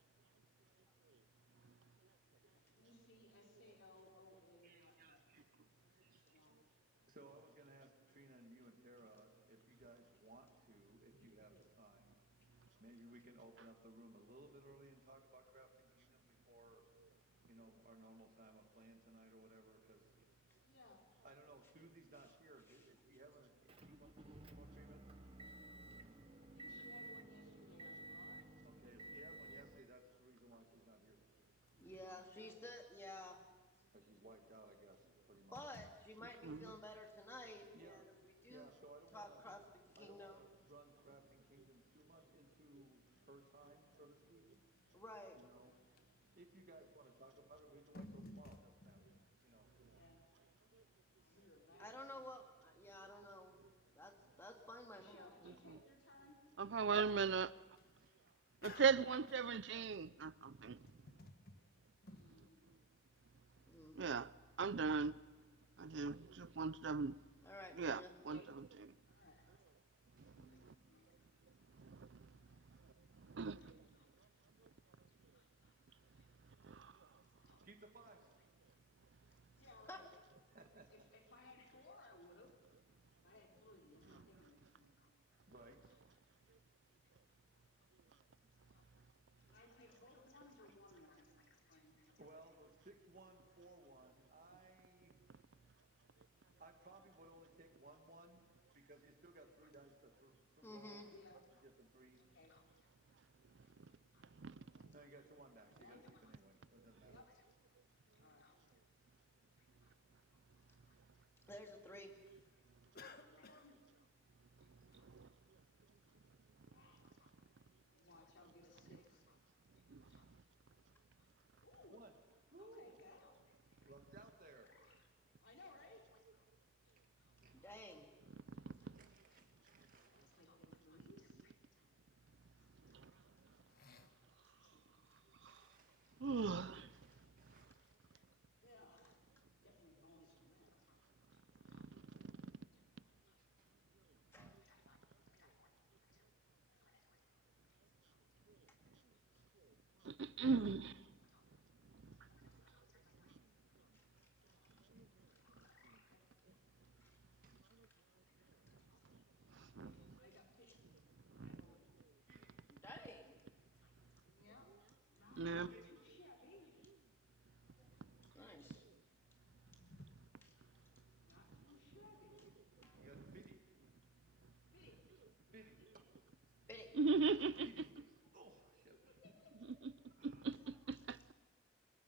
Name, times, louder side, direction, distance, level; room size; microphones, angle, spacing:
voice 1, 2.4-5.2 5.8-6.6 7.0-7.1 8.5-8.7 20.6-21.0 26.4-28.7 29.4-29.6 32.3-32.6 36.2-36.4 41.0-41.1 45.6-45.8 49.8-50.2 51.1-51.9 52.1-52.3 53.9-54.1 54.9-56.4 58.7-59.1 62.0-62.6 65.7-66.0 68.1-68.5 69.1-69.6 70.1-71.1 72.3-73.0 73.3-74.3 75.1-76.3 77.4-77.6 78.7-78.8 79.3-80.1 80.9-82.8 83.2-85.1 87.5-87.7 88.6-88.9 89.4-92.2 99.6-99.7 101.1-101.6 102.2-102.9 103.9-104.3 104.6-105.1 105.7-106.3 107.0-107.8 108.1-108.8 109.6-110.0 110.6-111.0 112.6-112.7 113.3-114.1 114.9-115.3 116.0-116.2 116.6-117.3 117.8-119.4 120.0-120.3 121.2-121.3 121.6-122.0 122.6-123.4 123.7-123.9 124.6-125.1 125.4-126.5 127.2-127.6 128.5-128.9 129.3-129.4 130.0-131.8 132.6-133.2 133.6-134.9 135.4-135.5 136.4-136.5 137.5-138.2 138.6-141.0 141.6-141.9 142.7-143.4 144.4-145.7 146.0-146.3 146.7-147.4 148.0-148.2 151.2-151.4 152.1-153.4 153.8-153.9 154.6-154.7 155.3-156.2 158.7-159.3 159.8-161.0 161.3-161.9 163.8-163.9 164.2-164.7 165.1-166.9 167.9-168.0 171.2-172.5 174.7-175.0 175.4-175.9 176.9-177.1 178.9-179.8, left 2 dB, 80° left, 3.9 m, -66 dB
voice 2, 4.6-5.5 5.9-6.4 7.1-12.2 12.8-16.8 17.5-20.1 21.2-24.1 24.4-25.1 26.7-26.8 28.6-31.5 32.0-32.2 33.9-35.6 37.7-38.2 38.5-39.4 40.0-44.5 45.4-45.7 46.4-49.1 49.4-49.7 50.8-50.9 57.1-57.3 58.0-58.5 70.2-70.4 77.6-78.4 80.5-80.9 85.5-85.9 88.4-88.5 92.2-95.2 96.6-98.5 98.7-101.1 101.6-102.2 104.9-107.2 121.9-122.2 122.5-123.0 123.8-124.7 126.9-127.1 127.4-127.6 128.9-130.4 134.8-134.9 135.5-138.0 138.5-138.6 143.4-143.7 147.6-147.7 154.7-155.2 156.4-156.8 157.2-157.6 162.3-162.6 165.3-166.0 170.5-170.6 172.9-173.7 175.4-175.9 177.6-179.3 180.2-180.5, right 2 dB, 50° right, 2.2 m, -63 dB
Motor vehicle (road) / Engine, 23.7-29.8, right 1 dB, 30° right, 1.0 m, -54 dB
voice 3, 31.8-33.4 35.5-38.7 39.1-40.4 44.9-45.4 51.8-53.6 54.0-55.6 63.7-64.0 67.4-68.1 79.9-80.0 100.6-101.1 111.5-112.1 127.5-128.0 144.3-144.6 157.0-157.1 162.8-163.3 167.8-167.9 168.3-168.8 172.8-173.0 176.7-176.9, left 1 dB, 15° left, 2.3 m, -54 dB
voice 4, 35.5-35.9 36.6-36.7 41.7-41.8 43.1-43.3 44.8-45.0 47.9-50.0 50.6-51.4 58.6-58.9 59.3-59.5 60.9-61.6 62.0-62.4 112.9-113.7 133.7-134.2 169.6-170.1 170.6-170.7, left 2 dB, 55° left, 1.4 m, -58 dB
voice 5, 56.6-57.5 58.6-60.8 64.0-64.3 64.6-65.1 65.8-67.1 67.8-68.9 71.8-72.1 73.3-73.7 76.7-76.9 104.4-104.5 115.1-115.3 119.9-120.0 133.0-133.1 136.2-136.9 142.2-142.3 150.0-150.9 159.6-160.0 161.4-161.6 165.4-165.7 173.0-173.1 176.9-177.7 180.2-181.2, right 5 dB, 75° right, 0.5 m, -38 dB
23.5 x 21.0 x 5.5 m
head